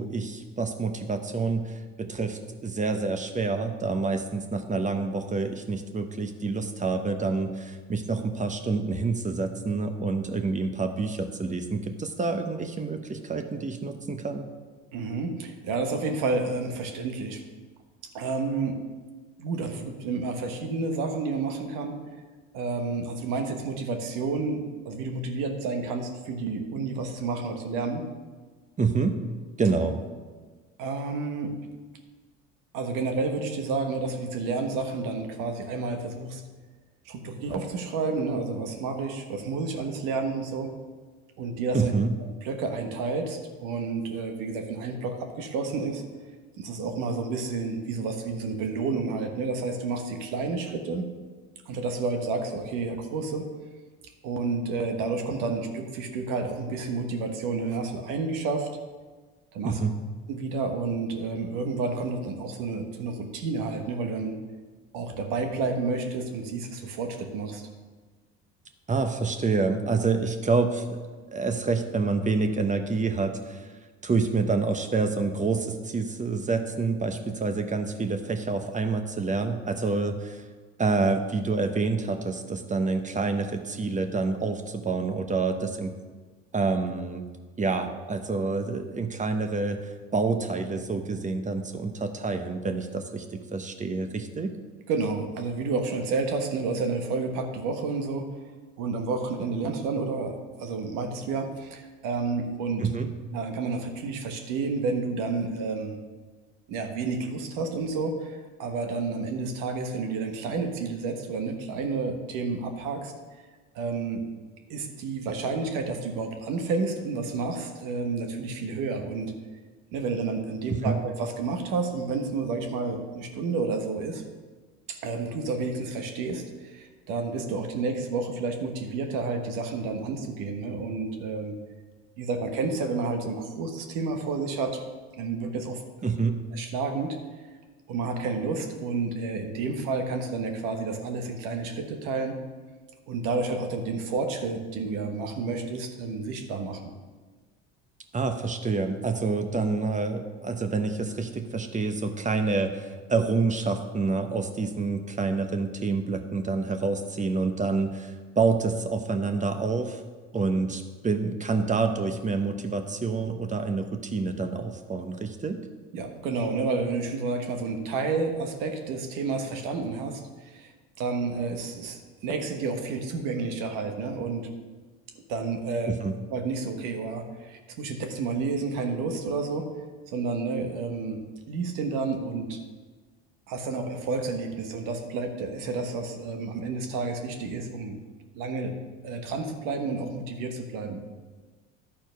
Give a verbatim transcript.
Ich, was Motivation betrifft, sehr, sehr schwer, da meistens nach einer langen Woche ich nicht wirklich die Lust habe, dann mich noch ein paar Stunden hinzusetzen und irgendwie ein paar Bücher zu lesen. Gibt es da irgendwelche Möglichkeiten, die ich nutzen kann? Mhm. Ja, das ist auf jeden Fall ähm, verständlich. Ähm, gut, also es gibt immer verschiedene Sachen, die man machen kann. Ähm, also du meinst jetzt Motivation, also wie du motiviert sein kannst, für die Uni was zu machen oder zu lernen. Mhm, genau. Ähm, also generell würde ich dir sagen, ne, dass du diese Lernsachen dann quasi einmal versuchst, strukturiert aufzuschreiben, ne, also was mache ich, was muss ich alles lernen und so, und dir das in Mhm. Blöcke einteilst. Und äh, wie gesagt, wenn ein Block abgeschlossen ist, ist das auch mal so ein bisschen wie sowas wie so eine Belohnung halt. Ne? Das heißt, du machst dir kleine Schritte, anstatt dass du halt sagst, okay, ja, große. Und äh, dadurch kommt dann Stück für Stück halt auch ein bisschen Motivation. Dann hast du einen geschafft, dann machst Mhm. du wieder, und ähm, irgendwann kommt dann auch so eine, so eine Routine halt, ne? Weil du dann auch dabei bleiben möchtest und siehst, dass du Fortschritt machst. Ah, verstehe. Also ich glaube, erst recht, wenn man wenig Energie hat, tue ich mir dann auch schwer, so ein großes Ziel zu setzen, beispielsweise ganz viele Fächer auf einmal zu lernen. Also äh, wie du erwähnt hattest, das dann in kleinere Ziele dann aufzubauen oder das in, ähm, ja, also in kleinere Bauteile so gesehen dann zu unterteilen, wenn ich das richtig verstehe, richtig? Genau, also wie du auch schon erzählt hast, ne, du hast ja eine vollgepackte Woche und so, und am Wochenende lernst du dann, oder, also meintest du ja, ähm, und Mhm. äh, kann man das natürlich verstehen, wenn du dann ähm, ja, wenig Lust hast und so, aber dann am Ende des Tages, wenn du dir dann kleine Ziele setzt oder eine kleine Themen abhakst, ähm, ist die Wahrscheinlichkeit, dass du überhaupt anfängst und was machst, ähm, natürlich viel höher. Und ne, wenn du dann an dem Tag Mhm. etwas gemacht hast, und wenn es nur, sag ich mal, eine Stunde oder so ist, ähm, du es auch wenigstens verstehst, dann bist du auch die nächste Woche vielleicht motivierter, halt die Sachen dann anzugehen. Ne? Und ähm, wie gesagt, man kennt es ja, wenn man halt so ein großes Thema vor sich hat, dann wirkt das oft Mhm. erschlagend und man hat keine Lust. Und äh, in dem Fall kannst du dann ja quasi das alles in kleine Schritte teilen und dadurch halt auch den, den Fortschritt, den du ja machen möchtest, ähm, sichtbar machen. Ah, verstehe. Also dann, äh, also wenn ich es richtig verstehe, so kleine Errungenschaften äh, aus diesen kleineren Themenblöcken dann herausziehen und dann baut es aufeinander auf und bin, kann dadurch mehr Motivation oder eine Routine dann aufbauen, richtig? Ja, genau, ne? Weil wenn du schon so, sag ich mal, so einen Teilaspekt des Themas verstanden hast, dann äh, ist das nächste dir auch viel zugänglicher halt, ne? Und dann äh, Mhm. halt nicht so, okay, oh, jetzt muss ich den Text mal lesen, keine Lust oder so, sondern ne, ähm, liest den dann und hast dann auch Erfolgserlebnisse. Und das bleibt, ist ja das, was ähm, am Ende des Tages wichtig ist, um lange äh, dran zu bleiben und auch motiviert zu bleiben.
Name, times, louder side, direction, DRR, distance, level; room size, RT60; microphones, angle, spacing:
voice 1, 0.0-14.4 28.8-29.2 29.6-30.0 41.7-42.1 59.6-59.9 68.9-71.0 71.3-73.7 74.0-80.4 80.8-86.0 86.5-87.2 87.6-89.8 90.1-94.5 102.8-103.1 120.7-121.0 136.0-136.4 148.1-160.0 160.3-165.6 175.9-176.1, right 4 dB, 20° right, 6 dB, 1.0 m, -27 dB
voice 2, 14.9-17.4 18.0-18.8 19.4-22.0 22.5-28.1 30.8-31.6 32.7-36.4 37.0-40.7 41.4-41.9 42.4-46.0 46.6-51.1 51.6-53.5 54.2-58.7 59.5-59.8 60.3-64.4 64.9-67.7 94.9-98.3 98.8-102.9 103.3-106.0 106.7-113.1 113.7-114.2 114.7-119.3 119.9-124.2 124.9-131.6 132.2-134.8 135.2-135.8 136.5-137.5 137.9-142.4 143.1-146.9 165.9-174.5 175.3-175.9 176.3-179.7 180.1-182.6 183.5-188.0 188.3-188.7 189.0-191.0, right 4 dB, 65° right, 5 dB, 1.3 m, -30 dB
11.5 x 4.4 x 5.3 m, 1.4 s
hypercardioid pair, 75°, 34 cm